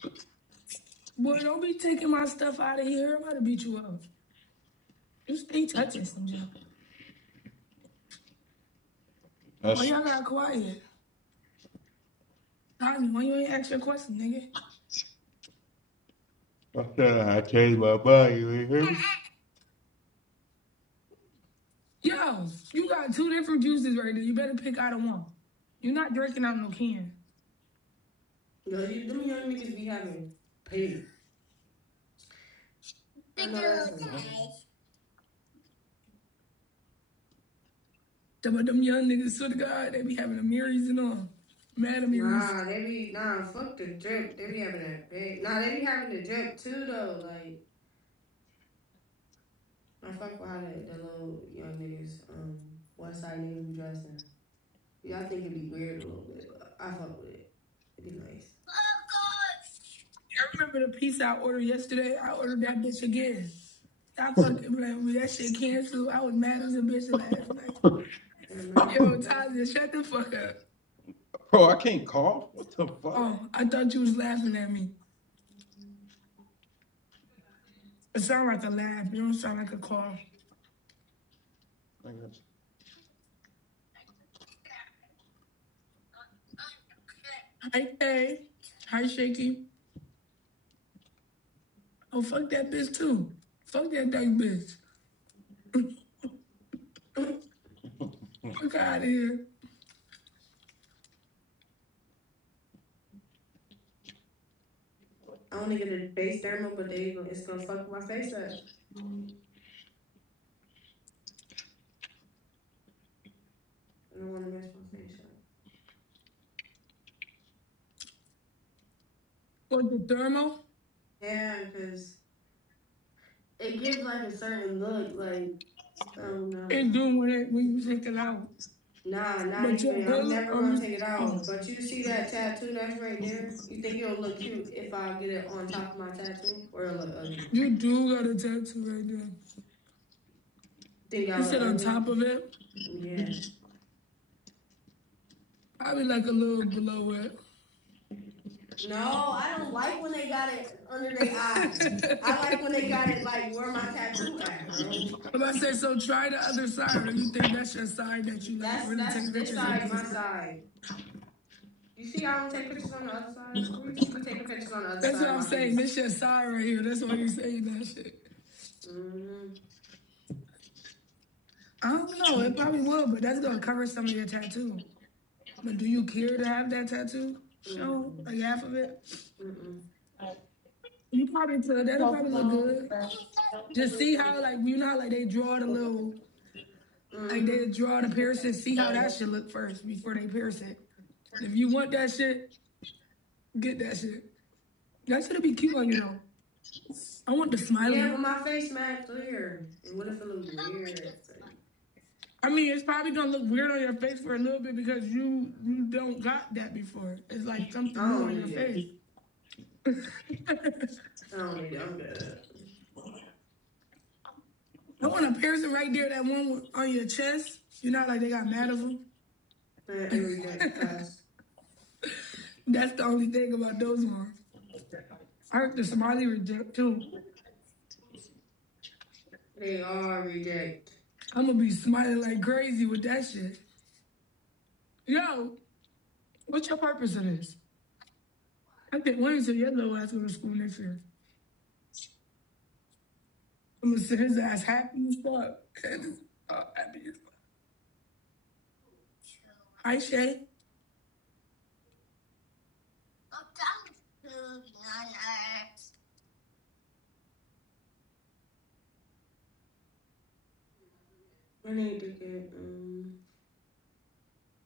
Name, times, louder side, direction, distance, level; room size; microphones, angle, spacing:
voice 1, 1.2-4.0 5.3-6.5 9.7-10.8 12.8-14.4 18.8-19.2 22.0-25.3 25.8-27.1 32.8-32.9 33.4-34.5 38.4-41.3 41.8-42.4 58.7-59.6 59.8-60.0 60.3-63.5 64.2-67.7 68.9-70.5 73.1-74.9 78.1-80.2 84.7-84.8 86.1-86.3 86.6-86.7 87.2-88.4 88.9-89.6 92.1-93.3 93.7-94.7 95.7-95.9 98.5-99.4 119.7-120.6 123.8-124.0 126.7-128.5 129.6-130.8 131.2-131.5 137.5-139.4 141.4-142.4 145.8-147.3 151.2-152.3 155.3-159.8 165.0-168.1 168.6-168.7 171.8-174.8 175.6-177.3 177.6-179.2 181.1-186.1 187.3-190.7 191.4-192.4 192.8-192.9 193.5-194.2 195.1-196.2 197.0-198.1 200.6-201.1 201.4-201.5 202.4-208.8 209.8-211.0 214.2-214.3 215.0-217.6 217.8-219.0 220.1-220.9 222.0-224.3 225.5-227.0 231.3-233.6 235.1-235.5 236.5-237.5 238.9-241.0 241.9-242.1 243.8-246.1 246.5-247.1 249.4-249.5 249.8-250.4 253.3-253.9 254.2-255.9, left 2 dB, 70° left, 1.6 m, -29 dB
voice 2, 16.7-19.0 60.3-60.4 64.4-64.5 67.8-68.2 68.7-69.1 71.5-73.2 75.8-75.9 82.0-82.3 98.0-98.1 98.4-98.6 105.3-105.4 108.9-109.3 133.2-133.5 134.4-134.5 135.7-135.8 136.4-136.5 137.4-137.5 143.2-143.5 148.1-148.9 149.1-149.2 151.9-152.0 152.8-152.9 153.7-155.2 156.4-156.6 156.9-157.5 159.2-159.3 159.5-160.2 160.8-161.1 163.5-164.4 167.1-167.2 172.2-172.7 175.6-175.7 180.2-180.4 182.0-183.1 183.5-183.6 183.9-184.3 185.7-185.8 186.5-186.6 188.8-189.1 191.3-191.4 207.3-207.7 208.7-208.8 212.2-212.3 213.0-213.2 215.0-215.3 224.7-225.0, left 2 dB, 40° left, 1.5 m, -27 dB
voice 3, 28.7-30.2 30.7-31.0 32.3-32.6 33.4-34.4 42.1-47.5 50.0-52.7 53.0-54.2 55.0-57.4 58.0-58.4 68.5-68.9 69.2-69.4 97.2-97.3 105.5-108.5 114.1-115.3 121.2-122.1 123.6-125.5 126.2-126.8 129.0-137.5 141.1-141.9 142.9-143.4 148.8-151.8 152.2-155.1 158.6-160.6 162.0-165.7 168.8-169.5 177.7-178.3 179.4-179.8 187.1-187.6 197.8-201.4 207.9-208.6 211.3-212.7 219.9-221.0 229.5-230.7 261.6-263.1, left 1 dB, 25° left, 5.8 m, -35 dB
23.5 x 12.5 x 2.3 m
head